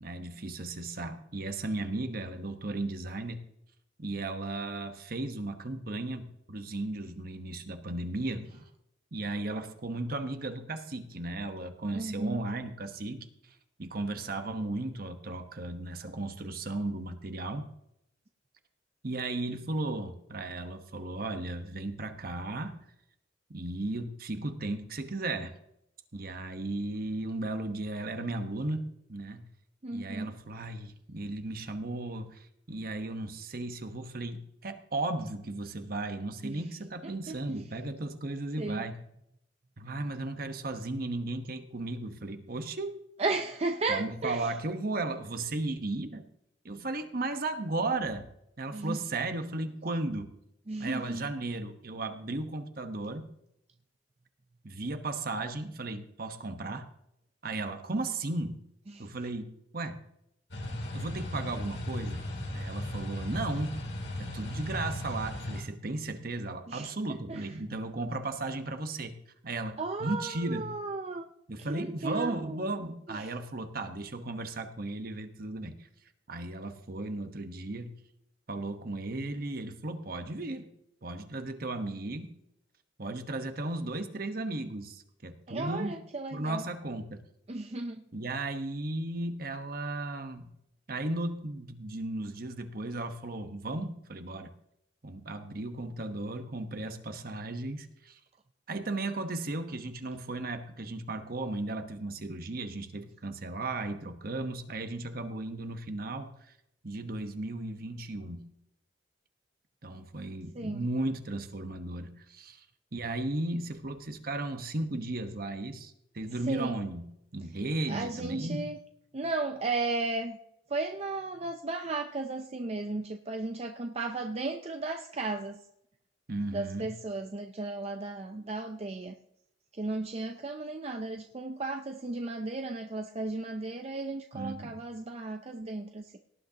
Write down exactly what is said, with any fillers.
né? É difícil acessar. E essa minha amiga, ela é doutora em designer e ela fez uma campanha para os índios no início da pandemia. E aí ela ficou muito amiga do cacique, né? Ela conheceu Uhum. online o cacique e conversava muito a troca nessa construção do material. E aí ele falou para ela, falou, olha, vem para cá e fica o tempo que você quiser. E aí um belo dia ela era minha aluna, né? E aí ela Uhum. falou, ai, ele me chamou e aí eu não sei se eu vou. Falei, é óbvio que você vai, não sei nem o que você tá pensando, pega as tuas coisas e Sim. vai. Ai, mas eu não quero ir sozinha, ninguém quer ir comigo. Eu falei, oxe, pode falar que eu vou. Ela, você iria? Eu falei, mas agora? Ela falou, sério? Eu falei, quando? Aí ela, janeiro. Eu abri o computador, vi a passagem, falei, posso comprar? Aí ela, como assim? Eu falei, ué, eu vou ter que pagar alguma coisa? Aí ela falou, não, é tudo de graça lá. Eu falei, você tem certeza? Ela, absoluto. Eu falei, então eu compro a passagem para você. Aí ela, mentira. Oh, Eu que falei, vamos, legal! vamos. Aí ela falou, tá, deixa eu conversar com ele e ver tudo bem. Aí ela foi no outro dia, falou com ele, ele falou, pode vir, pode trazer teu amigo, pode trazer até uns dois, três amigos, que é tudo Olha que por nossa legal. conta. E aí ela, aí no- de- nos dias depois ela falou, vamos? Eu falei, bora. Bom, abri o computador, comprei as passagens. Aí também aconteceu que a gente não foi na época que a gente marcou, a mãe dela teve uma cirurgia, a gente teve que cancelar, aí trocamos, aí a gente acabou indo no final de dois mil e vinte e um. Então foi Sim. muito transformadora. E aí você falou que vocês ficaram cinco dias lá, é isso? Vocês dormiram Sim. aonde? Em A rede gente. também? Não, é. Foi na- nas barracas assim mesmo. Tipo, a gente acampava dentro das casas das Uhum. pessoas, né? De lá da, da aldeia. Que não tinha cama nem nada. Era tipo um quarto assim de madeira, né? Aquelas casas de madeira, e a gente colocava Uhum. as barracas dentro, assim.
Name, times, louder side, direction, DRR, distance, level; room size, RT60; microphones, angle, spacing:
voice 1, 0.0-3.4 4.0-8.7 9.1-13.3 13.8-17.7 19.0-22.7 23.5-25.5 26.1-29.4 29.9-39.0 39.8-43.0 43.9-46.2 46.6-48.3 48.6-50.3 50.8-53.3 54.6-56.8 57.4-58.6 59.0-60.0 60.9-62.2 62.5-63.8 64.2-69.1 69.4-70.7 71.5-75.8 76.3-77.9 78.5-80.7 81.0-82.3 83.0-86.0 86.3-87.2 88.1-90.5 90.9-94.5 95.0-98.2 98.7-106.3 106.8-108.5 109.8-112.6 112.9-117.1 117.3-118.7 126.3-126.9 134.3-134.8, right 2 dB, 55° right, 7 dB, 1.2 m, -35 dB
voice 2, 11.9-12.4 29.8-30.4 36.4-36.7 37.0-37.6 38.6-38.8 39.9-40.0 43.2-44.5 48.7-49.0 50.7-51.2 58.9-59.1 66.7-66.9 67.3-67.5 69.8-71.3 71.7-72.6 73.1-73.3 85.5-86.6 87.5-88.0 110.5-110.9 116.5-116.8 117.9-118.8 119.1-120.4 120.7-125.6 126.5-129.1 129.7-136.2, right 3 dB, 35° right, 5 dB, 0.6 m, -35 dB
sound 1, 60.5-65.6, left 1 dB, 70° left, 3.0 m, -36 dB
18.0 x 11.0 x 2.9 m, 0.77 s
head